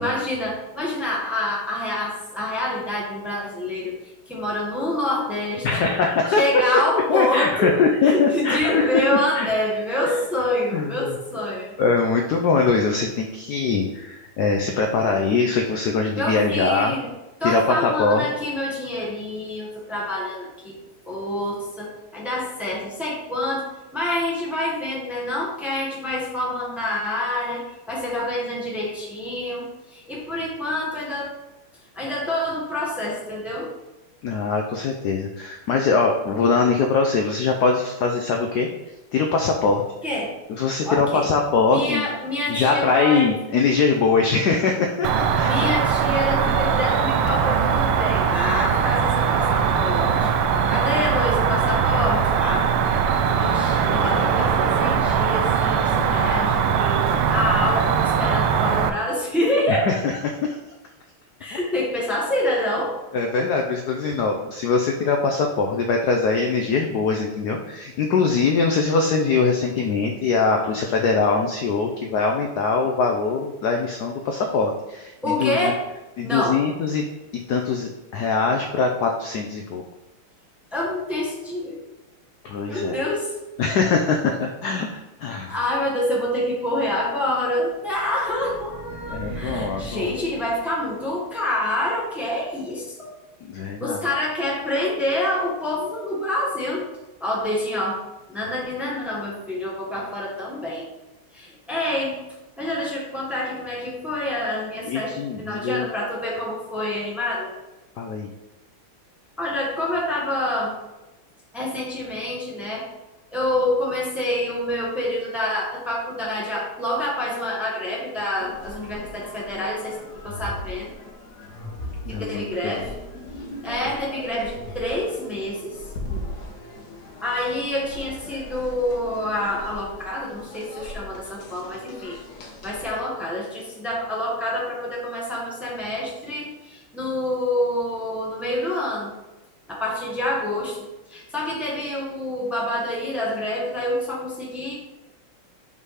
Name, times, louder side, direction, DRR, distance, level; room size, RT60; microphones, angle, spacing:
voice 1, 0.0-3.9 4.3-5.9 6.4-11.7 16.2-17.1 17.4-20.8 21.1-31.3 31.9-33.7 40.0-40.3 40.8-41.3 41.7-43.3 45.4-50.3 50.7-52.7 53.3-57.0 57.3-59.9 61.4-62.9 75.2-75.8 76.2-76.6 80.7-81.8 82.7-83.3 85.5-93.1 93.8-96.9 97.2-98.0 98.3-100.9 101.3-102.2 102.6-107.5 109.4-110.7 111.5-112.9 113.3-120.0 120.2-120.9 122.1-122.9 123.6-125.8 127.2-132.2 132.6-139.1 139.7-144.7, left 1 dB, ahead, -4 dB, 1.0 m, -27 dB
voice 2, 5.6-6.4 7.1-8.9 9.3-9.5 10.7-11.2 11.8-17.0 17.4-18.2 34.2-38.7 39.1-39.8 40.5-42.1 42.5-45.7 46.2-46.3 59.7-60.6 63.1-75.1 75.4-75.7 76.2-77.1 77.3-79.8 82.4-82.9 83.6-85.6 89.1-90.1 93.5-94.0 104.9-105.9 108.0-108.3 122.1-122.9, left 4 dB, 80° left, 2 dB, 0.9 m, -22 dB
Cricket, 45.0-58.9, right 7 dB, 85° right, 1.5 m, -21 dB
sound 1, 87.9-91.3, right 1 dB, 60° right, 0.5 m, -38 dB
sound 2, 118.4-132.9, left 1 dB, 55° left, 1.4 m, -38 dB
5.5 x 4.1 x 4.7 m, 1.0 s
omnidirectional pair, 2.4 m